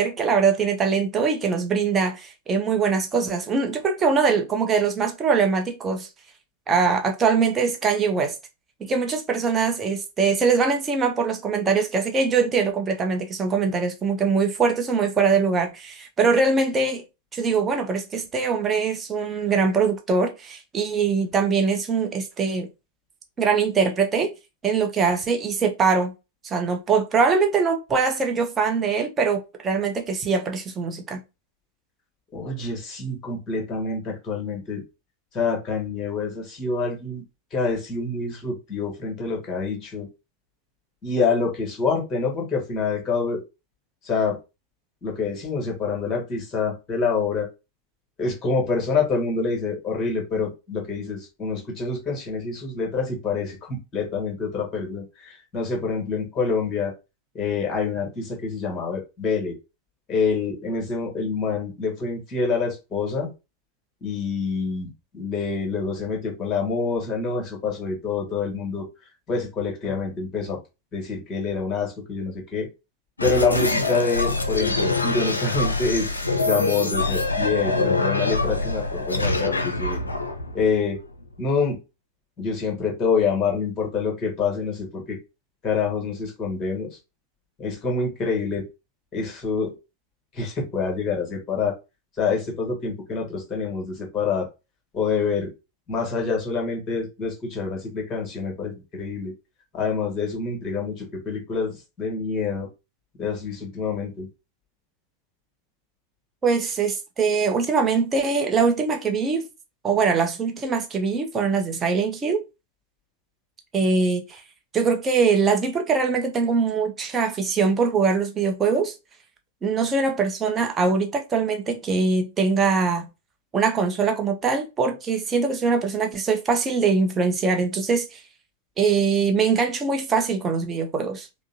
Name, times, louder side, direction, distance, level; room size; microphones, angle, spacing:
voice 1, 0.0-6.1 6.7-8.3 8.8-17.0 17.3-22.7 23.4-24.3 24.6-26.1 26.4-31.2 106.4-109.5 109.8-112.4 113.7-114.4 114.7-118.9 119.6-123.1 123.5-128.2 128.8-131.3, right 5 dB, 20° right, 0.7 m, -22 dB
voice 2, 32.3-34.8 35.3-37.2 37.5-40.1 41.0-43.4 44.0-44.4 45.0-47.5 48.2-56.9 57.3-59.6 60.1-63.3 64.0-70.6 70.9-72.7 73.2-76.1 76.4-80.0 80.5-81.0 81.4-81.8 82.4-85.2 85.6-87.0 87.6-88.7 89.1-89.7 90.3-91.8 92.2-94.5 94.9-95.5 95.9-99.3 99.7-102.7 103.2-104.3, left 4 dB, 30° left, 1.4 m, -26 dB
sound 1, 73.2-81.4, left 3 dB, 80° left, 0.4 m, -25 dB
3.6 x 2.1 x 2.6 m
figure-of-eight pair, 90°, 0 cm